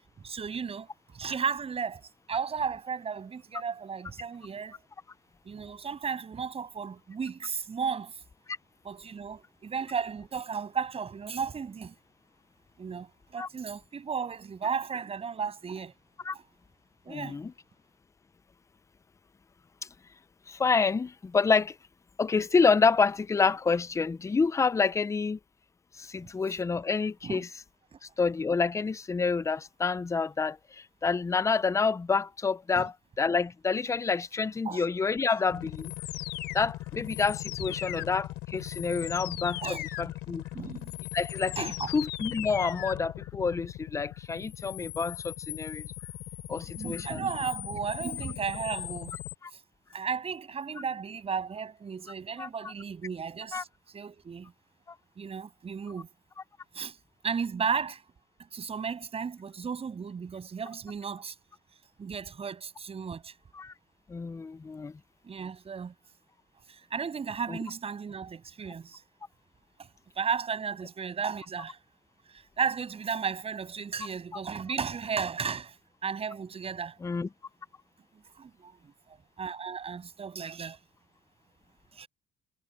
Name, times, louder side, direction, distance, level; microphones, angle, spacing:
voice 1, 0.2-0.9 1.1-2.0 2.3-4.8 5.4-8.2 8.8-11.9 12.8-15.9 16.3-16.4 17.0-17.4 27.2-27.4 27.9-28.0 32.8-32.9 34.6-34.8 39.6-39.9 40.5-40.9 41.6-41.9 44.8-44.9 46.7-49.2 49.5-49.6 49.9-54.5 55.2-56.1 56.7-57.0 57.2-58.0 58.5-61.3 62.0-63.3 65.2-65.9 66.7-69.0 69.8-69.9 70.1-71.8 72.3-75.8 76.0-77.0 78.1-80.8 81.9-82.1, right 6 dB, 35° right, 7.8 m, -34 dB
voice 2, 17.1-17.5 20.5-21.8 22.2-25.4 26.0-27.5 28.2-35.9 36.5-40.4 41.1-45.8 46.5-47.2 49.4-49.5 52.4-52.5 53.5-53.6 63.5-63.7 64.1-64.9 67.5-67.6 77.0-77.3, left 4 dB, 15° left, 0.5 m, -28 dB
sound 1, 35.5-49.3, left 17 dB, 85° left, 3.7 m, -38 dB
cardioid pair, 110°, 17 cm